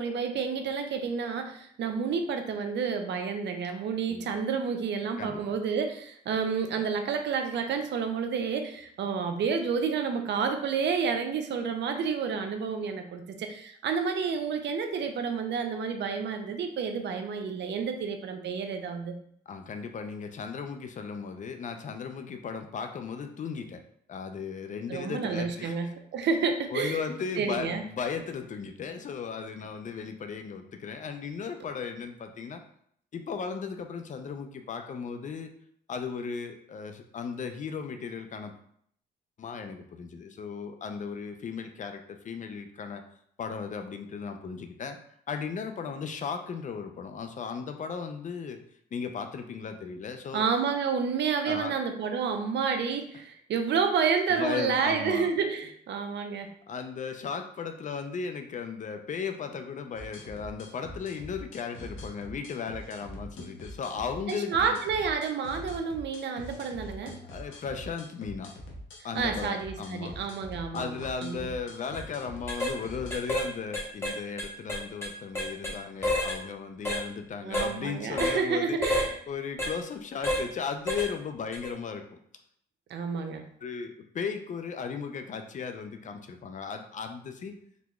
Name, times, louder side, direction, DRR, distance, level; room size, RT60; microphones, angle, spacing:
voice 1, 0.0-19.2 24.9-27.0 27.4-27.8 50.3-56.5 64.3-67.1 69.1-71.5 77.4-79.2 82.9-83.4, right 6 dB, 60° right, 6 dB, 0.6 m, -30 dB
voice 2, 5.2-5.6 19.5-23.8 24.1-25.9 26.7-32.6 33.1-35.5 35.9-38.5 39.4-43.0 43.4-45.0 45.3-48.6 48.9-50.5 51.4-51.8 54.3-55.3 56.7-64.8 67.2-68.5 69.0-70.2 70.7-78.8 79.3-82.2 83.6-87.6, left 6 dB, 40° left, 7 dB, 0.5 m, -36 dB
sound 1, 59.9-73.1, left 1 dB, 80° left, 0.9 m, -44 dB
sound 2, 71.8-72.0 72.5-72.8 73.1-73.5 73.7-75.8 76.0-76.4 76.8-77.0 77.5-77.7 78.2-78.4 78.8-79.1 79.6-79.7 80.2-80.4 80.9-81.1 81.5-81.7, left 1 dB, 15° left, 1.0 m, -29 dB
4.0 x 2.3 x 3.0 m, 0.65 s
cardioid pair, 90°, 20 cm